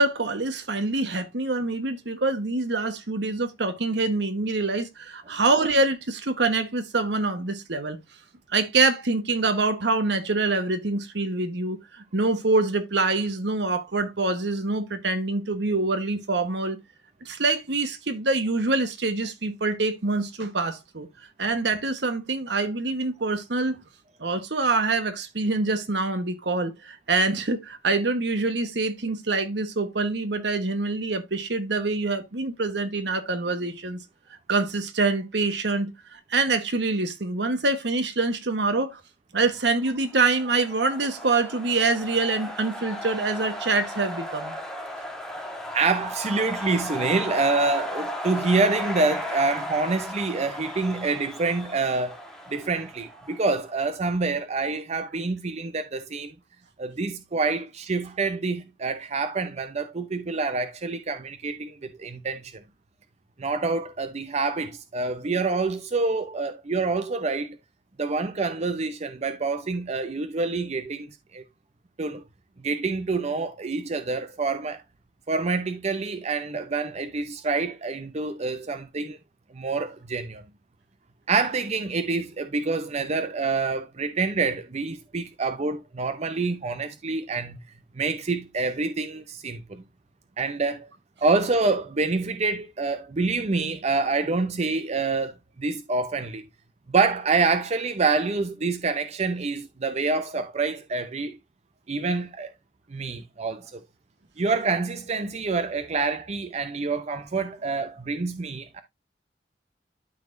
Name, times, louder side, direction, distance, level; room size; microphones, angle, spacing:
voice 1, 0.0-8.0 8.5-16.8 17.2-21.1 21.4-23.8 24.2-34.0 34.5-39.0 39.3-44.5, right 3 dB, 70° right, 1.1 m, -25 dB
sound 1, 40.0-53.7, left 1 dB, 5° left, 1.2 m, -35 dB
voice 2, 45.7-52.2 52.5-56.3 56.8-62.5 63.4-67.6 68.0-71.1 71.3-71.4 72.0-72.2 72.6-74.8 75.3-79.2 79.5-80.4 81.3-87.6 88.0-89.8 90.4-90.9 91.2-96.4 96.9-101.4 101.9-102.5 102.9-103.8 104.4-108.8, right 3 dB, 40° right, 0.6 m, -27 dB
12.5 x 4.1 x 2.5 m
head